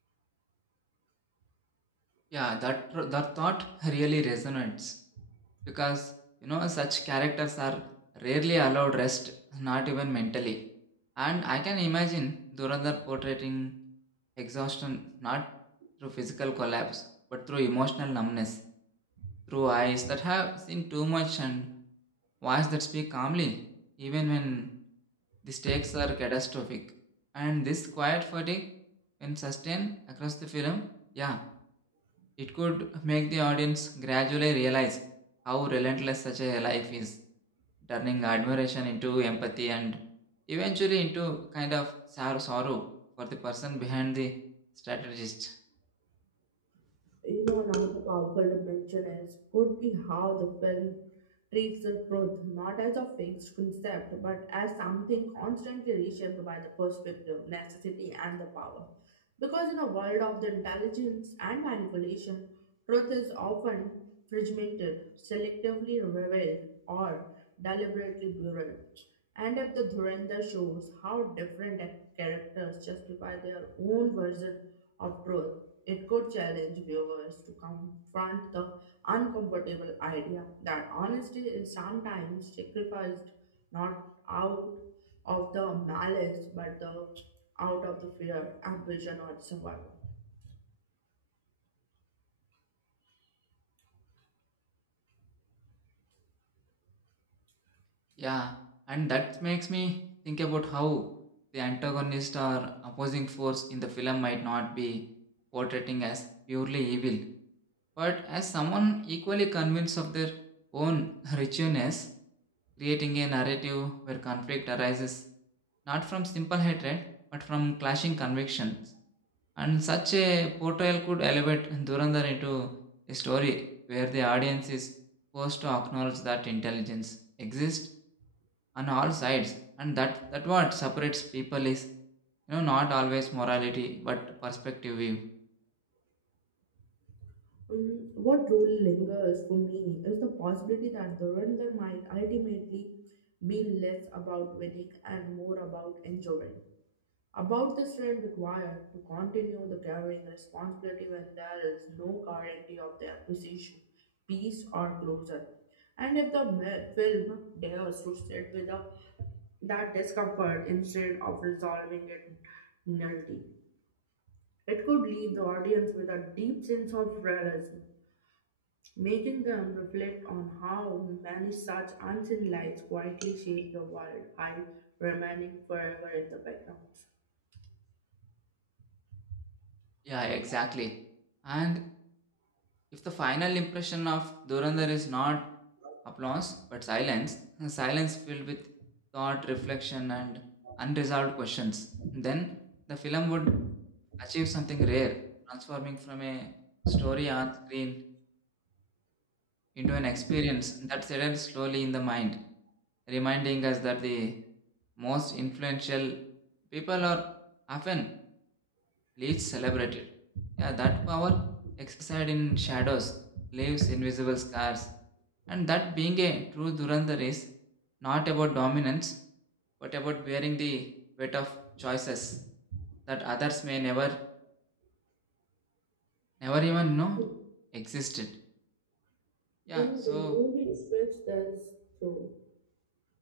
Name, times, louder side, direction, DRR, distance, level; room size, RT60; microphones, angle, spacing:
voice 1, 2.3-5.0 5.7-6.1 6.4-7.8 8.2-10.6 11.2-13.7 14.4-15.4 16.0-18.6 19.5-21.7 22.4-23.6 24.0-24.7 25.4-26.8 27.3-28.6 29.2-30.8 31.2-31.4 32.4-35.0 35.5-37.1 37.9-40.0 40.5-42.8 43.2-44.3 44.8-45.5 47.5-47.9 98.2-98.5 98.9-100.0 100.3-101.0 101.5-105.0 105.5-107.2 108.0-110.3 110.7-112.1 112.8-115.2 115.9-117.0 117.3-118.8 119.6-122.7 123.1-123.6 123.9-124.9 125.3-127.9 128.8-131.8 132.5-135.2 173.2-173.3 180.1-180.9 181.4-181.8 183.0-185.4 186.1-188.6 189.1-190.4 190.8-191.9 192.1-192.5 192.9-193.5 194.2-195.1 195.5-196.5 196.9-198.0 199.8-202.3 203.1-204.3 205.0-206.2 206.7-207.2 207.7-208.1 209.2-210.0 210.6-211.3 211.8-213.1 213.5-214.9 215.5-217.4 218.0-219.1 219.8-220.9 221.2-222.4 223.1-224.2 226.4-227.2 227.7-228.3 229.7-230.3, right 3 dB, 20° right, 3 dB, 0.7 m, -31 dB
voice 2, 47.2-49.3 49.5-50.9 51.5-58.8 59.4-62.4 62.9-64.0 64.3-65.0 65.2-66.6 66.9-67.2 67.6-68.8 69.3-71.9 72.2-74.6 75.0-75.5 75.9-77.3 77.6-78.7 79.0-83.2 83.7-83.9 84.3-84.7 85.2-87.0 87.6-89.8 137.7-142.9 143.4-146.5 147.3-148.8 149.1-153.7 154.3-155.4 156.0-159.1 159.6-163.4 164.7-167.8 169.0-174.6 175.0-176.8 184.8-184.9 185.8-186.0 189.6-189.7 190.6-190.7 192.0-192.1 193.5-193.6 196.8-197.0 199.8-199.9 200.3-200.4 211.3-211.4 212.7-212.8 222.7-222.8 227.2-227.3 229.7-231.6 232.0-232.3, right 6 dB, 65° right, 4 dB, 1.4 m, -33 dB
13.0 x 5.3 x 2.5 m, 0.73 s
hypercardioid pair, 140°, 0 cm